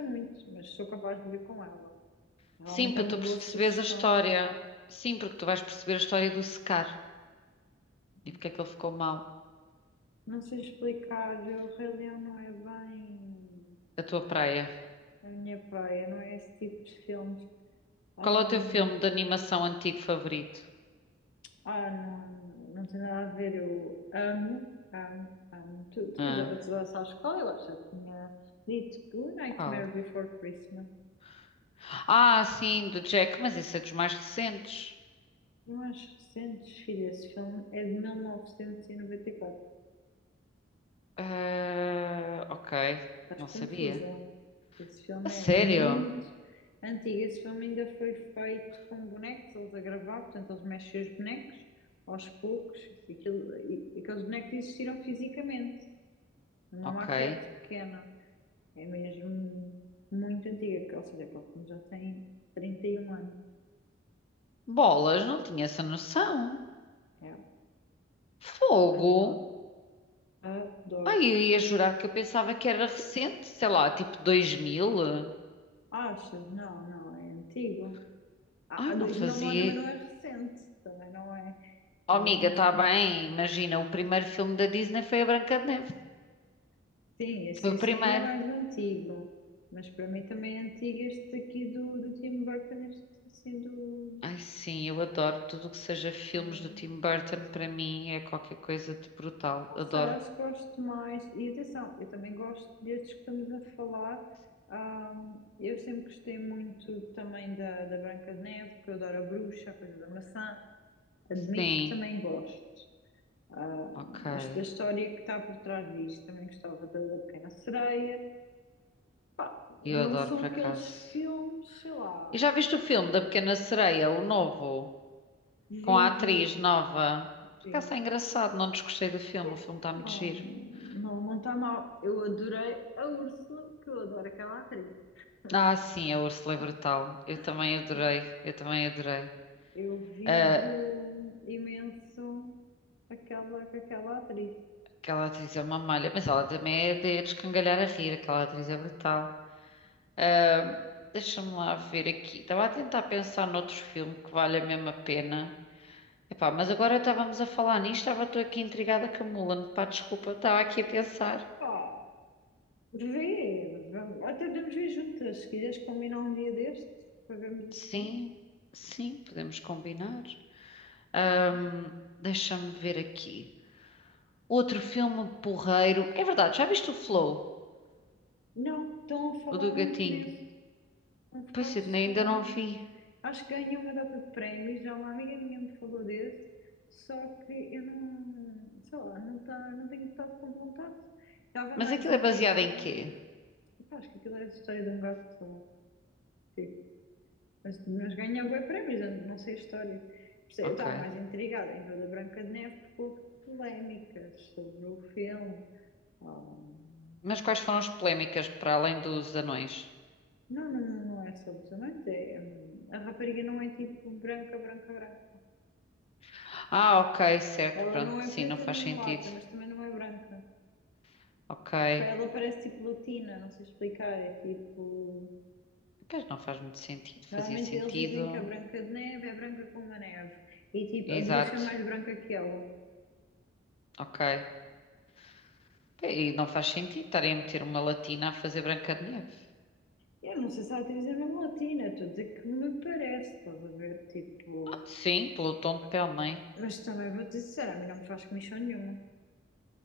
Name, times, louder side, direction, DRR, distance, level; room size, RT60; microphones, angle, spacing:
voice 1, 0.0-1.9 2.6-3.6 3.9-4.2 8.2-8.4 10.3-13.8 15.2-17.4 18.2-19.0 21.6-28.3 28.7-28.8 29.1-30.9 35.7-39.5 43.4-44.2 44.8-46.1 46.8-48.6 48.9-51.4 52.1-55.7 56.7-57.3 57.7-58.1 58.8-59.8 60.1-61.3 61.5-62.2 62.6-63.4 67.2-67.4 68.9-69.4 70.4-71.2 74.3-74.5 75.9-78.0 78.7-80.5 80.8-81.7 82.1-82.8 87.2-89.3 89.7-92.9 93.4-94.2 96.3-97.0 99.7-104.2 104.7-110.6 111.3-112.8 113.5-118.2 119.4-122.4 125.7-126.5 127.6-127.9 129.4-129.6 129.9-134.9 135.2-135.6 136.6-136.7 137.4-137.5 137.9-138.0 139.7-142.5 143.3-144.5 161.6-162.1 162.9-166.8 167.3-168.1 171.4-171.6 177.1-177.3 178.6-180.3 181.3-181.7 182.1-182.5 183.2-186.3 187.0-190.9 191.5-193.0 193.9-195.6 196.6-196.7 197.6-202.7 203.0-203.1 203.5-205.6 206.2-207.3 210.5-215.2 217.8-220.4 222.0-225.3 227.3-232.7 240.2-245.1 246.6-249.0, left 3 dB, 80° left, 8 dB, 0.6 m, -37 dB
voice 2, 2.7-4.5 4.9-6.9 8.4-9.2 14.1-14.8 18.2-20.6 26.2-26.5 29.6-29.8 31.2-31.4 31.8-34.9 41.2-43.0 43.4-44.0 45.2-46.1 57.1-57.4 64.7-66.6 68.4-69.4 71.1-75.3 78.8-79.7 82.1-85.9 87.6-88.3 94.2-98.2 98.7-100.1 111.6-111.9 114.0-114.6 119.9-120.3 120.6-120.8 122.3-124.9 125.9-127.3 127.7-130.4 135.5-139.3 140.3-140.6 145.0-149.3 150.2-150.8 151.1-155.5 155.9-156.0 156.4-161.4 167.7-168.3 168.7-170.2 170.6-171.9 172.2-173.4 174.5-177.4 179.5-180.3 181.5-182.8 191.8-193.1 200.8-201.0 207.2-209.9 216.3-218.1 218.4-219.2 221.7-222.0 226.1-227.1 227.5-228.5 231.1-231.4 234.0-234.4 236.0-239.3 244.7-246.4, left 4 dB, 30° left, 10 dB, 0.3 m, -29 dB
10.5 x 4.6 x 2.5 m, 1.4 s
head